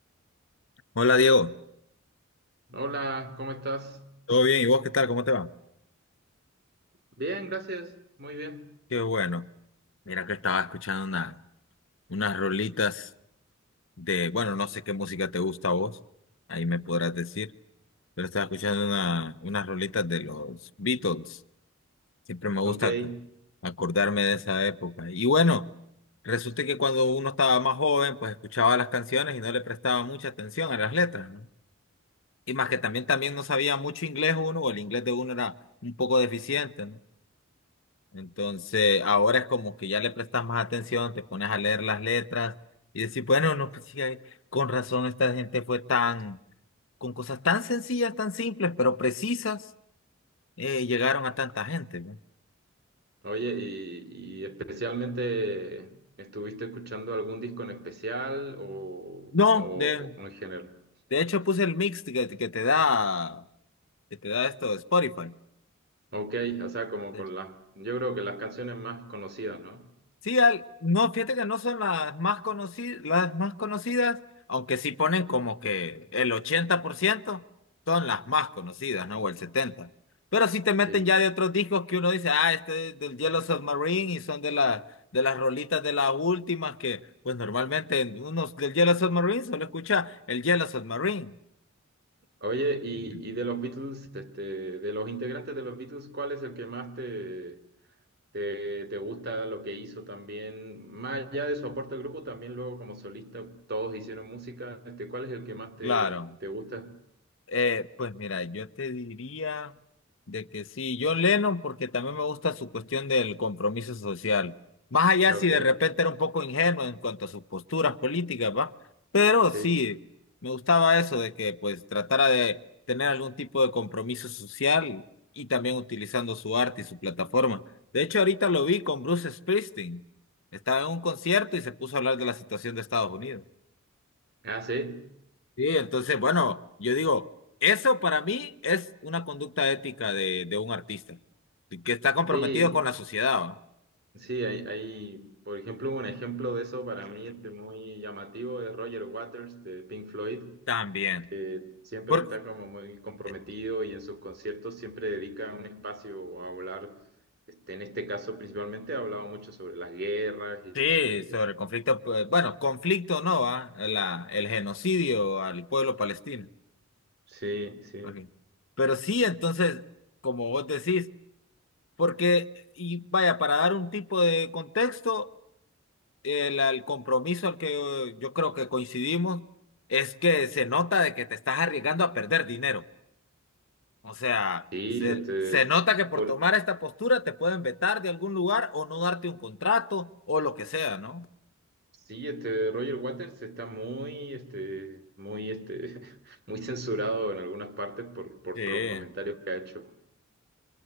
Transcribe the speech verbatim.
Hola Diego, Hola, ¿cómo estás? ¿todo bien? ¿Y vos qué tal? ¿Cómo te va? Bien, gracias, muy bien. Qué bueno. Mira que estaba escuchando una, unas rolitas de, bueno, no sé qué música te gusta a vos, ahí me podrás decir, pero estaba escuchando una, unas rolitas de los Beatles. Siempre me Ok, gusta acordarme de esa época. Y bueno, resulta que cuando uno estaba más joven, pues escuchaba las canciones y no le prestaba mucha atención a las letras, ¿no? Y más que también, también no sabía mucho inglés uno, o el inglés de uno era un poco deficiente, ¿no? Entonces, ahora es como que ya le prestas más atención, te pones a leer las letras y decís, bueno, no, pues sí, hay- con razón esta gente fue tan, con cosas tan sencillas, tan simples, pero precisas, eh, llegaron a tanta gente, ¿no? oye, y, y especialmente, ¿estuviste escuchando algún disco en especial o, No, o- de, o en general? de hecho puse el mix que, que te da, que te da esto, Spotify. Ok, o sea, como con las, yo creo que las canciones más conocidas, ¿no? Sí, al- no, fíjate que no son las más conocidas, las más conocidas, aunque sí ponen como que el ochenta por ciento son las más conocidas, ¿no? O el setenta por ciento. Pero sí te meten ya de Sí, otros discos que uno dice, ah, este es del Yellow Submarine y son de la, de las rolitas de las últimas que, pues normalmente unos del Yellow Submarine solo escucha el Yellow Submarine. oye, y, y de los Beatles, este, de los integrantes de los Beatles, ¿cuál es el que más te, te, te gusta lo que hizo también? Más allá de su aporte al grupo, también luego como solista, todos hicieron música. Este, ¿cuál es el que más te, Claro. te gusta? Eh, pues mira, yo te diría de que sí, John Lennon, porque también me gusta su cuestión del compromiso social. Más allá si Ok, de repente era un poco ingenuo en cuanto a sus posturas políticas, ¿va? Pero sí. sí, me gustaba eso de que pues tratara de tener algún tipo de compromiso social y también utilizando su arte y su plataforma. De hecho, ahorita lo vi con Bruce Springsteen. Estaba en un concierto y se puso a hablar de la situación de Estados Unidos. Ah, sí. Sí, entonces, bueno, yo digo, eso para mí es una conducta ética de, de un artista, que está comprometido con la Sí, sociedad, ¿va? sí, hay, hay, por ejemplo, un ejemplo de eso para mí este, muy llamativo es Roger Waters de Pink Floyd, También. que siempre está Porque, como muy comprometido y en sus conciertos siempre dedica un espacio a hablar, este, en este caso principalmente ha hablado mucho sobre las guerras y sí, sobre... sobre el conflicto, pues, bueno, conflicto no, ¿va? La, el genocidio al pueblo palestino. Sí, sí, Ok. Pero sí, entonces, como vos decís, porque, y vaya, para dar un tipo de contexto, el, el compromiso al que eh, yo creo que coincidimos es que se nota de que te estás arriesgando a perder dinero. O sea, sí, se, se este, nota que por tomar por- esta postura te pueden vetar de algún lugar o no darte un contrato o lo que sea, ¿no? sí, este, Roger Waters está muy, este, muy, este, muy censurado en algunas partes por, por, Sí. por los comentarios que ha hecho.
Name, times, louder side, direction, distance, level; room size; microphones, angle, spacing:
voice 1, 0.9-1.5 4.3-5.5 8.9-9.5 10.1-11.3 12.1-13.1 14.0-16.0 16.5-17.5 18.2-21.4 22.3-22.9 23.6-25.6 26.2-31.5 32.5-35.5 35.8-37.0 38.1-42.5 42.9-44.2 44.5-46.4 47.0-49.6 50.6-52.2 59.3-60.1 61.1-63.4 64.2-65.3 70.2-74.2 74.5-77.4 77.9-79.9 80.3-84.8 85.1-91.3 105.8-106.3 107.5-109.7 110.3-114.5 114.9-118.7 119.1-120.0 120.4-122.6 122.9-125.0 125.4-127.6 127.9-130.0 130.7-133.4 135.6-137.3 137.6-141.2 141.7-143.6 150.7-151.3 152.1-152.3 160.8-166.5 168.0-168.3 168.8-169.8 170.2-171.1 172.0-172.5 172.8-175.3 176.2-179.4 179.9-182.8 184.0-184.6 185.0-185.2 185.5-191.3 198.6-199.0, left 4 dB, 70° left, 1.1 m, -26 dB
voice 2, 2.7-4.0 7.2-8.8 22.6-23.2 53.2-60.8 66.1-69.9 80.9-81.1 92.4-97.6 98.3-107.0 115.3-115.8 119.5-119.8 134.4-135.1 142.3-142.7 144.1-150.6 151.3-157.0 157.5-160.7 161.0-161.3 167.3-168.2 184.7-185.7 186.1-186.5 192.1-199.9, right 2 dB, 50° right, 2.9 m, -35 dB
29.5 x 25.5 x 7.8 m
head